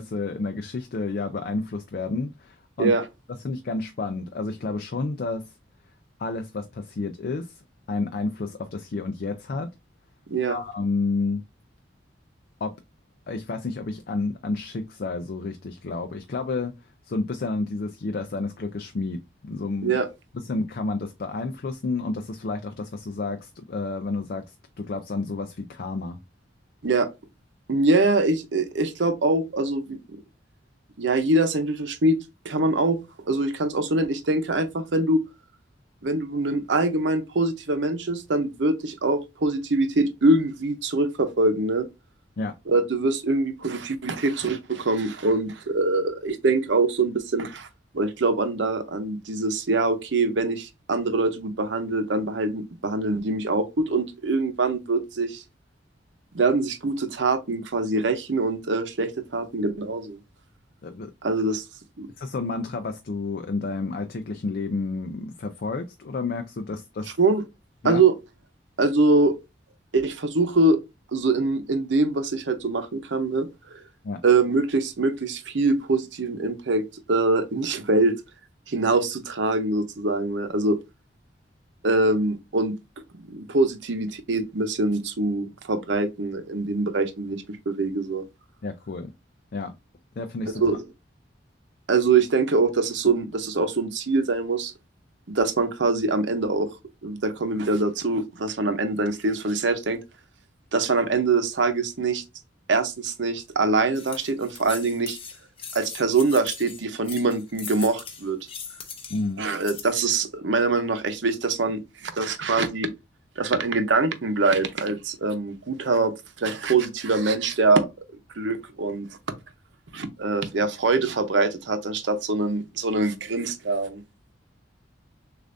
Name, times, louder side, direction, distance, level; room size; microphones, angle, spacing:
voice 1, 0.0-2.9 3.4-5.5 6.2-7.6 7.9-9.7 10.5-11.4 12.6-12.7 13.3-16.7 17.0-20.0 20.5-24.4 24.8-26.2 42.4-42.5 60.8-61.1 62.2-67.1 67.8-68.0 74.0-74.2 88.6-89.1 89.5-89.7 90.2-90.6 109.1-109.4, left 3 dB, 55° left, 0.4 m, -30 dB
voice 2, 10.3-10.6 19.8-20.1 26.8-27.1 27.7-30.2 31.0-32.2 32.4-33.0 33.3-35.2 36.0-41.9 42.7-47.7 47.9-55.4 56.3-60.2 61.2-61.6 62.0-62.1 67.2-67.4 67.8-68.1 68.8-69.4 69.9-70.8 71.1-73.5 73.7-73.8 74.2-76.8 77.1-78.1 78.7-80.8 81.8-82.7 83.2-88.2 90.5-90.8 91.9-94.7 95.3-96.7 97.0-100.0 100.7-102.2 102.7-105.2 105.7-108.4 109.4-112.9 113.4-117.9 118.4-119.1 119.9-124.0, right 3 dB, 75° right, 0.8 m, -24 dB
sound 1, 103.9-110.0, left 6 dB, 30° left, 0.8 m, -39 dB
6.6 x 2.5 x 2.6 m
head